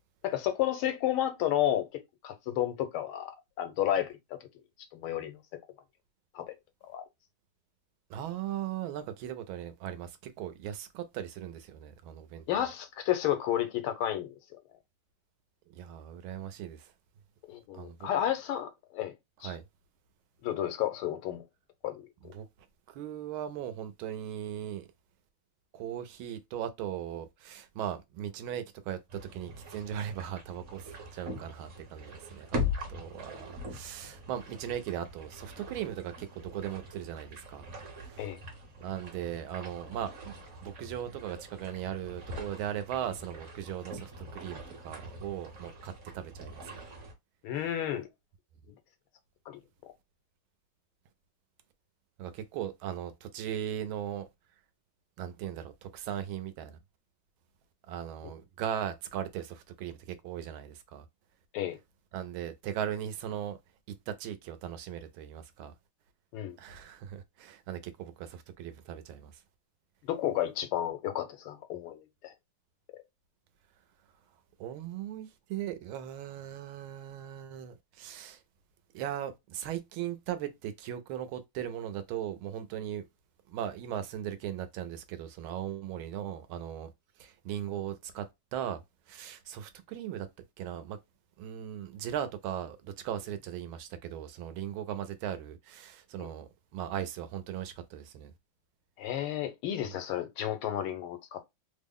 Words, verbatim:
なんかそこのセイコーマートの結構カツ丼とかは、あのドライブ行った時にちょっと最寄りのセイコーマに食べるとかはあります。あー、なんか聞いたことあり、あります。結構安かったりするんですよね、あのお弁当。安くてすごいクオリティ高いんですよね。いやー、羨ましいです。あの、僕、あ、あやさん、え、はい。どう、どうですかそういうお供とかで言うと。僕はもう本当に、コーヒーと、あと、まあ、道の駅とかやった時に喫煙所あればタバコ吸っちゃうかなって感じですね。あとは、まあ、道の駅であとソフトクリームとか結構どこでも売ってるじゃないですか。ええ。なんで、あの、まあ、牧場とかが近くにあるところであれば、その牧場のソフトクリームとかをもう買って食べちゃいますね。うーん。いいですね、ソフトクリームも。なんか結構、あの、土地の、なんて言うんだろう、特産品みたいな、あの、が使われてるソフトクリームって結構多いじゃないですか。ええ。なんで、手軽にその、行った地域を楽しめると言いますか。うん。なんで結構僕はソフトクリーム食べちゃいます。どこが一番良かったですかなんか思い出みたい思い出が、いや、最近食べて記憶残ってるものだと、もう本当に、まあ今住んでる県になっちゃうんですけど、その青森の、あの、リンゴを使ったソフトクリームだったっけな、まあ、うーん、ジェラーとかどっちか忘れちゃって言いましたけど、そのリンゴが混ぜてある、その、まあアイスは本当に美味しかったですね。ええ、いいですね、それ。地元のリンゴを使っ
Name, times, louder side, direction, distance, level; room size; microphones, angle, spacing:
voice 1, 0.2-1.9 2.2-3.3 3.6-4.2 4.9-5.4 6.3-6.5 6.9-7.0 12.5-14.3 17.5-19.1 19.4-19.5 20.4-21.4 21.8-22.0 38.2-38.4 47.4-48.0 49.5-49.6 61.5-61.8 66.3-66.6 70.1-72.3 96.2-96.3 99.0-101.5, left 11 dB, 85° left, 1.6 m, -31 dB
voice 2, 8.1-12.4 15.7-16.9 17.7-18.1 19.4-19.6 22.3-22.5 22.9-24.9 25.7-32.6 32.9-37.7 38.0-38.3 38.8-46.8 52.2-54.3 55.2-56.8 57.9-61.1 62.1-63.6 64.1-65.7 66.6-69.4 74.6-78.4 78.9-83.0 83.5-86.9 87.2-88.8 89.1-90.3 90.6-91.0 91.4-98.3, right 10 dB, 80° right, 1.4 m, -38 dB
sound 1, 29.1-47.1, left 2 dB, 45° right, 1.0 m, -42 dB
3.5 x 2.0 x 3.5 m
omnidirectional pair, 2.3 m